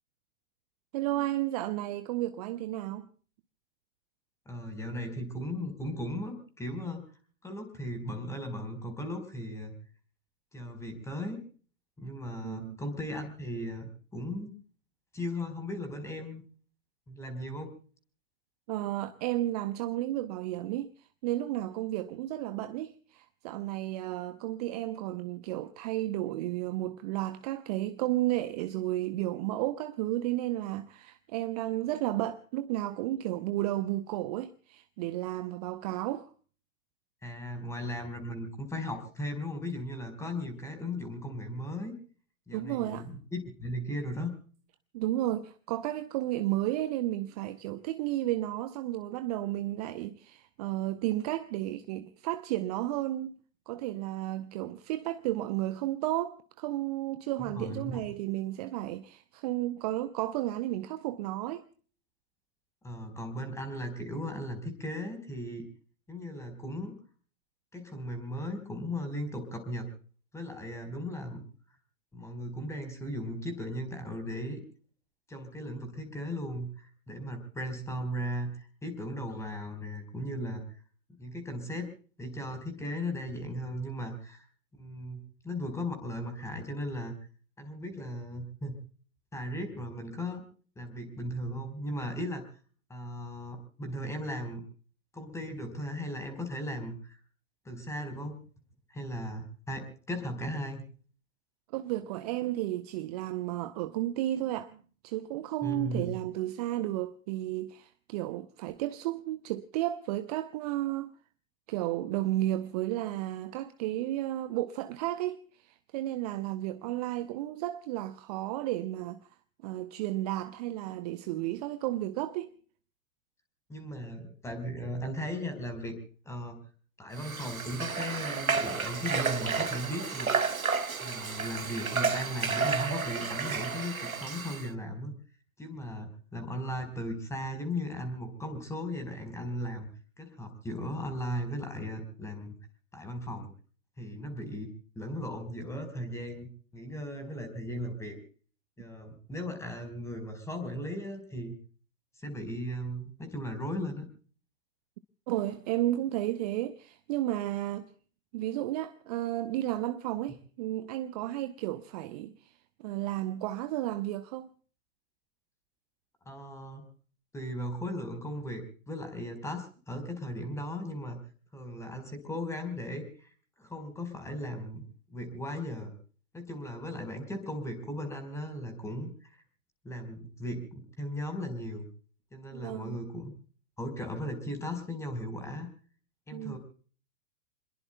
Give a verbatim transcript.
Hello anh, dạo này công việc của anh thế nào? Ờ, Dạo này thì cũng cũng cũng á, kiểu ờ, có lúc thì bận ơi là bận, còn có lúc thì ờ, chờ việc tới. Nhưng mà công ty anh thì ờ, cũng chill thôi, không biết là bên em làm nhiều không? Ờ, em làm trong lĩnh vực bảo hiểm ý, nên lúc nào công việc cũng rất là bận ý. Dạo này ờ, công ty em còn kiểu thay đổi một loạt các cái công nghệ rồi biểu mẫu các thứ, thế nên là em đang rất là bận, lúc nào cũng kiểu bù đầu bù cổ ấy để làm và báo cáo. À, ngoài làm rồi mình cũng phải học thêm đúng không? Ví dụ như là có nhiều cái ứng dụng công nghệ mới dạo Đúng này rồi ạ. biết này, này kia rồi đó. Đúng rồi, có các cái công nghệ mới ấy, nên mình phải kiểu thích nghi với nó, xong rồi bắt đầu mình lại ờ, tìm cách để phát triển nó hơn. Có thể là kiểu feedback từ mọi người không tốt, không chưa Đúng hoàn thiện rồi, chỗ đúng rồi. này thì mình sẽ phải không, có có phương án để mình khắc phục nó ấy. Ờ, Còn bên anh là kiểu anh làm thiết kế thì giống như là cũng các phần mềm mới cũng ờ, liên tục cập nhật, với lại ờ, đúng là mọi người cũng đang sử dụng trí tuệ nhân tạo để trong cái lĩnh vực thiết kế luôn, để mà brainstorm ra ý tưởng đầu vào nè, cũng như là những cái concept để cho thiết kế nó đa dạng hơn. Nhưng mà ừm, nó vừa có mặt lợi mặt hại, cho nên là anh không biết là xài riết rồi mình có làm việc bình thường không. Nhưng mà ý là ờ, bình thường em làm công ty được thôi hả? Hay là em có thể làm từ xa được không, hay là hai, kết hợp cả hai? Công việc của em thì chỉ làm ờ, ở công ty thôi ạ, chứ cũng không thể Ừ. làm từ xa được vì kiểu phải tiếp xúc trực tiếp với các ờ, kiểu đồng nghiệp với là các cái ờ, bộ phận khác ấy. Thế nên là làm việc online cũng rất là khó để mà ờ, truyền đạt hay là để xử lý các cái công việc gấp ấy. Nhưng mà tại vì ờ, anh thấy nha, làm việc ờ, tại văn phòng cũng có cái ờ, lợi, ví dụ là mình có thể biết được giờ làm việc, giờ tan làm để mình không có bị ảnh hưởng tới cái cuộc sống sau giờ làm á. Chứ mà làm online từ xa, giống như anh một có một số giai đoạn anh làm kết hợp giữa online với lại ờ, làm tại văn phòng, thì nó bị lẫn lộn giữa thời gian nghỉ ngơi với lại thời gian làm việc. Ờ, Nếu mà à, người mà khó quản lý á, thì sẽ bị ờ, nói chung là rối lên á. Rồi em cũng thấy thế, nhưng mà ví dụ nhá, ờ, đi làm văn phòng ấy, ừ, anh có hay kiểu phải ờ, làm quá giờ làm việc không? Ờ, Tùy vào khối lượng công việc với lại ờ, task ở cái thời điểm đó, nhưng mà thường là anh sẽ cố gắng để không có phải làm việc quá giờ. Nói chung là với lại bản chất công việc của bên anh á, là cũng làm việc theo nhóm là nhiều, cho nên là mọi Vâng. người cũng hỗ trợ với lại chia task với nhau hiệu quả. Em thường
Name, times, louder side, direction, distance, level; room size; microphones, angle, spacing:
voice 1, 0.9-3.1 12.4-12.8 18.7-36.3 42.5-43.1 44.9-53.4 53.7-61.6 101.7-111.1 111.7-119.3 119.6-122.5 155.3-157.9 158.3-164.5 182.5-183.0 186.3-186.6, right 15 dB, 30° right, 0.8 m, -33 dB
voice 2, 4.5-7.0 7.4-9.7 10.5-11.4 12.0-14.5 15.1-16.4 17.1-17.8 37.2-41.9 42.5-44.3 57.4-58.0 62.8-65.7 66.1-66.9 67.7-69.9 70.3-71.4 72.1-74.6 75.3-80.6 81.2-81.9 82.2-84.4 84.8-87.1 87.6-88.7 89.3-90.4 90.8-92.4 92.9-94.6 95.1-97.2 97.6-98.4 98.9-100.8 105.6-106.2 123.7-125.9 126.2-126.6 127.0-130.3 131.0-135.1 135.6-139.9 140.2-142.5 142.9-143.5 144.0-144.7 145.0-148.2 148.8-151.5 152.2-154.1 166.3-166.8 167.3-171.2 171.5-173.3 173.6-174.8 175.1-175.9 176.3-179.1 179.8-181.9 182.3-183.3 183.8-185.7 186.3-186.6, equal, 5° left, 4.3 m, -37 dB
Water / Water tap faucet, 127.2-134.7, right 5 dB, 85° right, 0.9 m, -31 dB
29.0 x 21.5 x 2.3 m
figure-of-eight pair, 110°, 41 cm